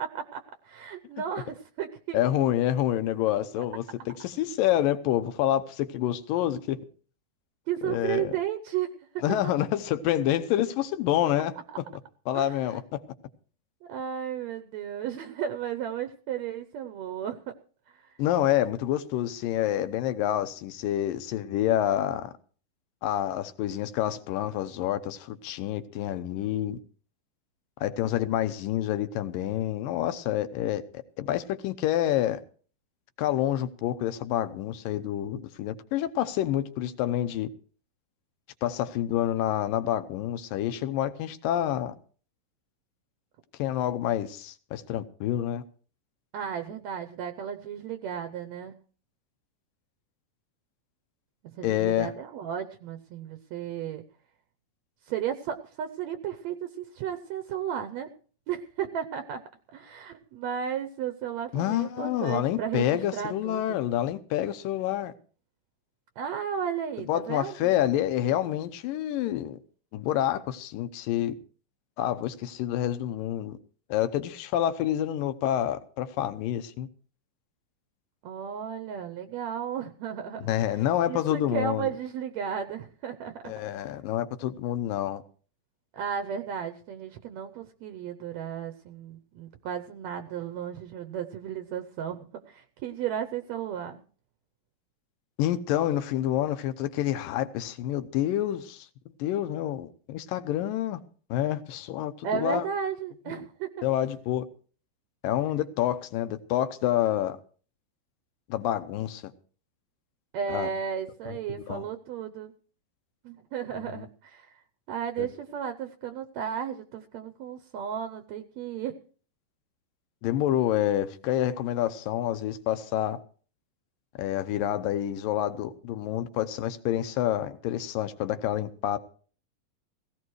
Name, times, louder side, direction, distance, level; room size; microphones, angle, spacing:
voice 1, 0.0-2.3 7.7-9.2 12.3-12.6 13.9-17.4 17.9-18.1 46.3-48.7 51.6-54.0 55.1-58.1 58.5-59.4 59.7-63.8 66.2-67.7 78.2-80.6 81.1-83.5 85.9-94.0 102.2-103.8 110.3-112.5 113.2-114.5 114.9-119.0, right 8 dB, 75° right, 1.6 m, -34 dB
voice 2, 2.1-6.8 7.8-8.4 9.2-11.5 12.3-13.0 18.2-22.3 23.0-26.8 27.8-30.8 31.2-32.4 33.2-37.5 38.6-41.9 43.6-45.6 51.6-52.1 61.5-65.1 67.1-69.6 69.9-71.4 72.0-73.6 73.9-76.9 80.4-81.9 83.4-85.2 95.4-98.9 99.2-101.0 101.3-102.7 103.3-103.4 103.8-104.4 105.2-107.4 108.5-109.3 110.5-110.7 111.3-111.8 113.8-114.0 115.2-115.3 120.2-123.2 124.2-129.0, left 12 dB, 80° left, 2.5 m, -28 dB
17.0 x 16.5 x 3.1 m
omnidirectional pair, 4.0 m